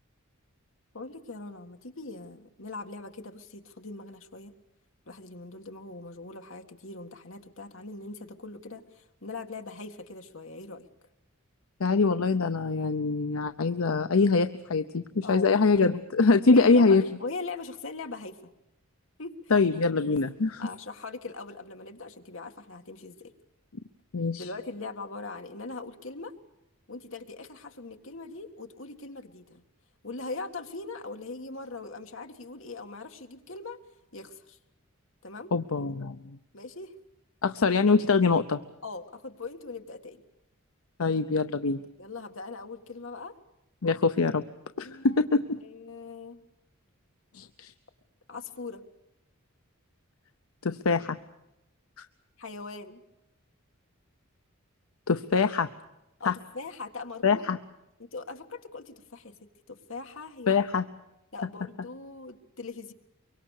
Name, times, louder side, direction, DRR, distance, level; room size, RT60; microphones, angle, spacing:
voice 1, 0.9-4.5 5.1-10.9 15.2-15.5 16.5-18.4 19.2-19.4 20.1-20.2 20.6-23.3 24.4-26.4 26.9-29.6 30.0-33.8 34.1-34.6 35.2-35.5 36.5-36.9 38.8-40.2 42.0-43.3 44.8-45.2 45.6-46.4 48.3-48.8 52.4-53.0 56.2-57.5 58.0-60.6 61.3-62.9, left 3 dB, 65° left, 5 dB, 1.8 m, -41 dB
voice 2, 11.8-17.0 19.5-20.6 24.1-24.5 35.5-36.2 37.4-38.6 41.0-41.8 43.8-44.4 44.8-45.6 47.3-47.7 50.6-51.2 52.0-52.1 55.1-55.7 56.2-56.3 57.2-57.6 60.5-60.8, left 4 dB, 80° left, 9 dB, 0.7 m, -24 dB
24.0 x 24.0 x 6.6 m, 0.91 s
head